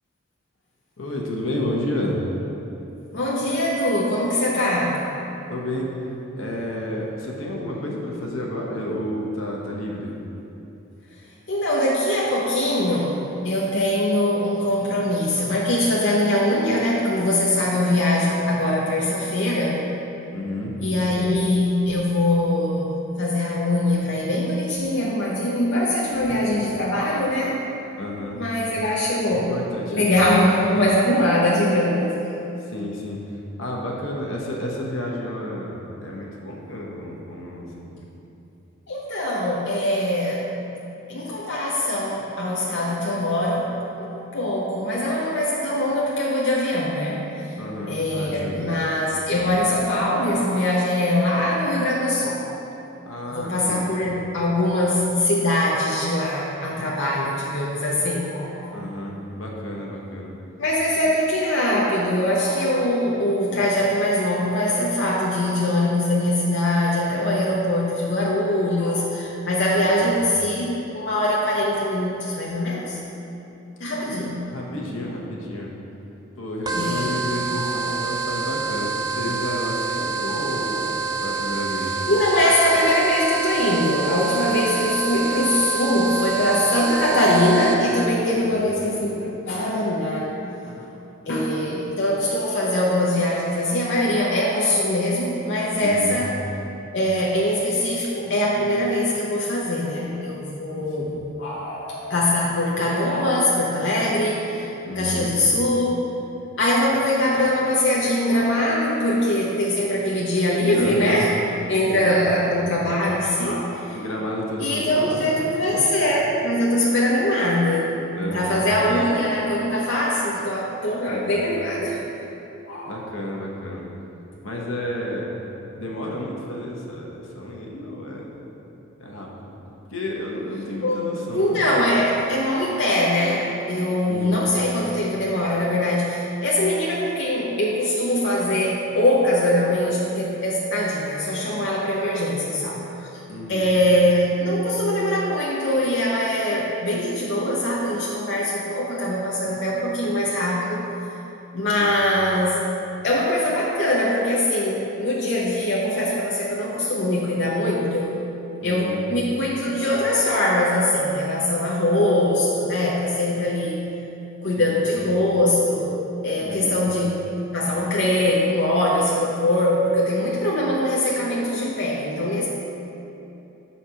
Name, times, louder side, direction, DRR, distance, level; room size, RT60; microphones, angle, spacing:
voice 1, 1.0-2.3 5.5-10.2 20.3-20.8 26.5-26.6 28.0-28.4 29.3-30.4 32.6-38.0 47.5-49.3 53.1-53.9 58.7-60.3 69.7-70.4 73.9-75.7 76.4-82.1 88.3-88.6 95.8-96.2 101.0-101.2 104.8-105.4 110.7-111.3 111.8-112.9 113.9-116.1 118.1-118.6 121.1-121.3 122.8-123.9 124.4-125.3 125.7-128.3 129.0-129.6 129.9-131.8 134.0-134.5 143.3-143.7 151.8-151.9 158.6-159.0 164.4-164.8 166.4-166.8, left 1 dB, 80° left, -2 dB, 1.0 m, -31 dB
voice 2, 3.1-5.0 11.5-19.8 20.8-22.9 23.2-27.6 28.3-29.5 29.9-32.2 38.9-40.5 41.1-43.7 44.0-47.6 47.9-52.6 53.3-58.7 60.6-73.0 73.8-74.4 76.7-77.0 77.7-77.8 80.3-80.4 82.1-90.3 90.6-90.8 91.3-96.3 96.9-101.1 101.4-106.0 106.6-111.3 111.7-114.0 114.6-117.9 118.3-122.0 122.7-122.9 130.8-131.0 131.3-143.2 143.5-150.8 151.5-152.6 153.0-158.2 158.6-163.8 164.4-165.9 166.2-167.1 167.5-172.5, left 1 dB, 60° left, -4 dB, 0.7 m, -22 dB
sound 1, 76.7-88.1, right 4 dB, 20° right, 0.3 m, -27 dB
6.3 x 4.2 x 5.6 m, 3.0 s
head